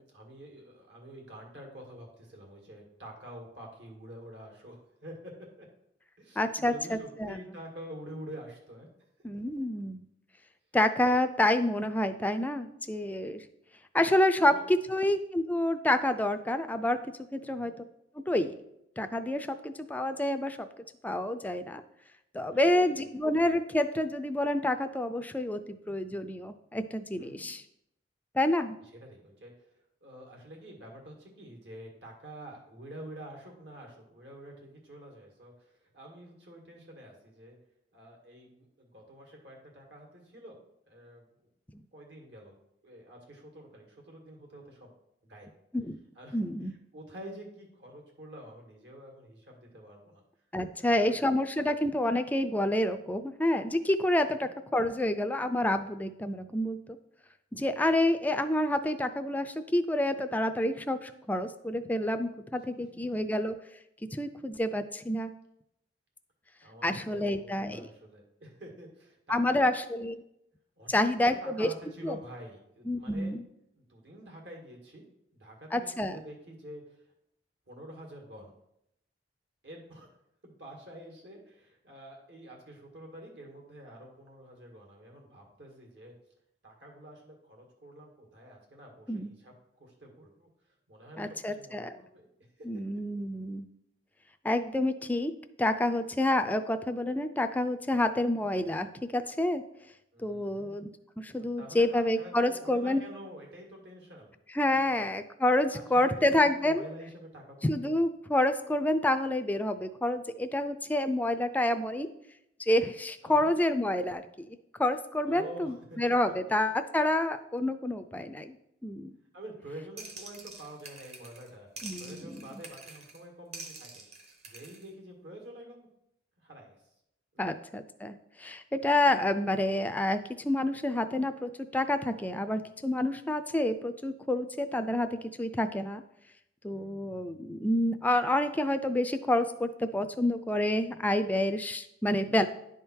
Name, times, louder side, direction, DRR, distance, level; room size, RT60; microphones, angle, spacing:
voice 1, 0.0-5.3 5.6-5.7 6.2-8.9 14.4-14.6 17.4-17.7 22.5-23.1 27.2-27.5 29.0-29.7 30.0-37.6 37.9-40.6 40.9-41.2 41.9-42.6 42.8-44.9 45.2-45.5 46.2-46.4 46.9-50.2 50.8-51.3 54.4-54.5 66.6-69.6 70.8-73.3 73.8-75.0 75.3-77.0 77.7-78.5 79.6-80.1 80.4-86.1 86.6-92.3 92.6-93.0 100.1-100.8 101.3-104.3 104.8-105.1 105.7-107.9 113.2-113.5 115.2-116.0 119.3-121.7 122.0-124.0 124.4-125.9 126.4-126.8 127.3-127.5 136.6-137.3, right 1 dB, 70° right, 0 dB, 1.8 m, -48 dB
voice 2, 6.4-7.4 9.2-10.0 10.7-13.4 13.9-17.0 17.3-17.7 18.3-18.5 19.0-20.7 21.0-21.8 22.3-27.6 28.3-28.8 41.7-41.8 45.7-46.0 46.3-46.7 50.5-57.0 57.5-63.5 64.1-65.3 66.8-67.9 69.3-70.2 70.9-71.7 72.0-72.1 72.9-73.4 75.7-76.2 89.1-89.3 91.2-91.9 92.6-93.7 94.4-95.3 95.6-98.9 99.1-99.6 100.2-103.0 104.5-106.8 107.6-112.1 112.7-118.6 118.8-119.1 121.8-122.4 127.4-136.0 136.6-142.5, left 1 dB, 10° left, 9 dB, 0.3 m, -28 dB
sound 1, 120.0-121.5 121.8-123.2 123.5-124.8, right 3 dB, 35° right, 0.9 m, -46 dB
10.5 x 3.6 x 4.4 m, 0.80 s
head